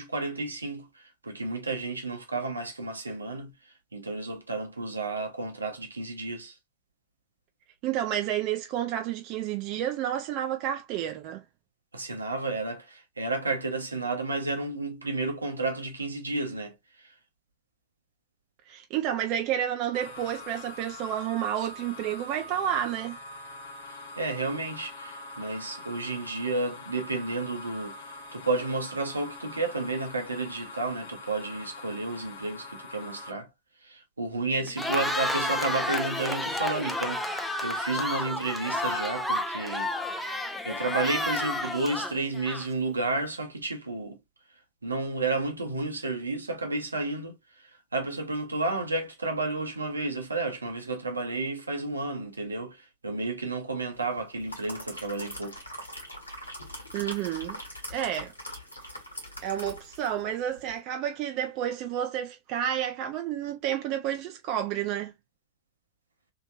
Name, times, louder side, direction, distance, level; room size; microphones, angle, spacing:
voice 1, 0.0-3.5 3.9-6.6 11.9-17.1 23.8-33.5 33.8-40.3 40.6-44.2 44.8-55.6 56.7-56.8, right 2 dB, 80° right, 1.0 m, -32 dB
voice 2, 7.8-11.4 18.7-23.2 56.9-57.6 57.9-58.3 59.4-65.1, right 10 dB, 40° right, 0.6 m, -30 dB
sound 1, 19.9-33.3, left 2 dB, 60° left, 0.8 m, -44 dB
Cheering, 34.6-42.9, left 1 dB, 5° left, 0.7 m, -31 dB
sound 2, 54.2-60.2 60.5-60.7, equal, 85° left, 1.4 m, -42 dB
3.4 x 3.0 x 2.5 m
figure-of-eight pair, 90°, 0 cm